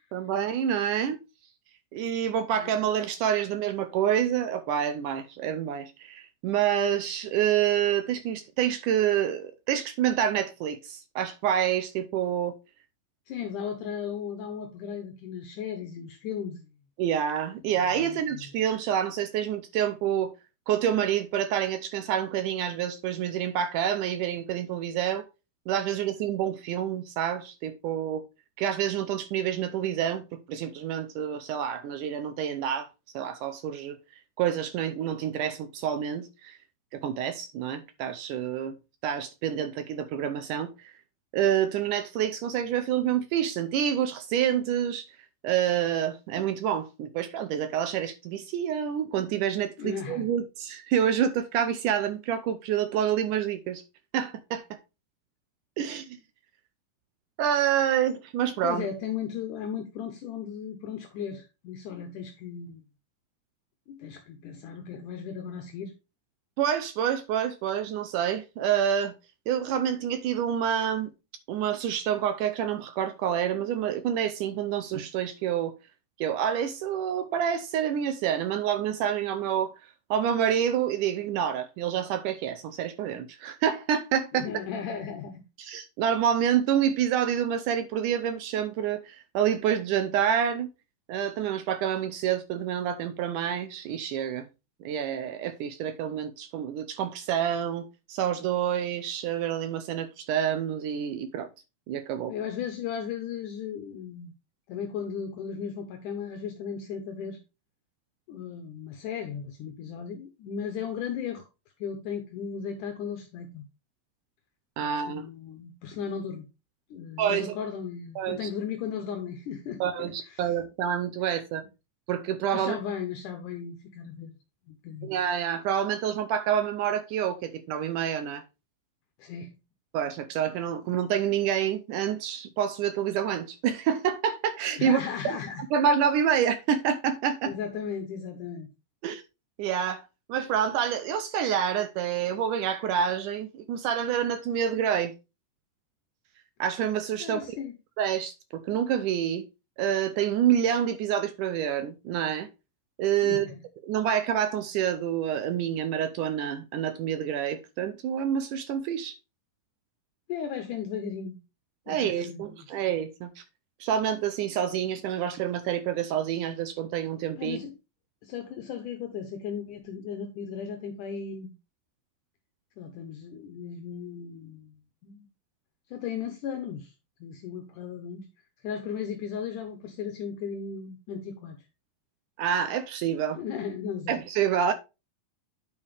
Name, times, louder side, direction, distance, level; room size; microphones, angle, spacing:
voice 1, 0.1-1.2 1.9-12.5 17.0-20.3 20.7-25.2 25.7-28.2 28.6-32.9 33.2-34.0 34.4-36.6 36.9-38.8 39.0-40.9 41.3-45.1 45.4-53.8 54.1-54.8 55.8-56.2 57.4-58.9 66.6-69.1 69.5-71.1 71.5-75.7 76.2-79.7 80.1-84.5 85.6-90.7 91.1-94.5 94.8-101.5 101.9-102.3 114.8-115.3 117.2-117.5 118.2-118.5 119.8-121.6 122.1-122.8 125.0-128.4 129.9-135.0 135.7-137.5 139.0-139.2 139.6-145.1 146.6-147.4 148.0-149.4 149.8-152.5 153.0-153.5 153.9-159.2 161.9-163.4 163.8-167.6 182.4-183.4 184.1-184.7, right 9 dB, 80° right, 2.0 m, -27 dB
voice 2, 13.3-16.7 18.0-18.4 49.8-50.3 58.6-62.8 63.9-65.9 84.3-85.4 102.3-104.3 104.7-107.4 108.3-111.4 111.8-113.7 114.8-116.5 116.9-120.5 122.5-124.3 124.7-125.1 129.2-129.6 134.7-135.6 137.5-138.7 147.2-147.7 153.2-153.6 160.3-161.4 161.9-162.5 167.4-167.7 168.2-171.5 172.8-174.7 175.0-175.3 175.9-176.9 177.2-178.3 178.6-181.6 183.3-184.2, left 7 dB, 75° left, 2.2 m, -36 dB
9.5 x 5.4 x 3.4 m
omnidirectional pair, 4.0 m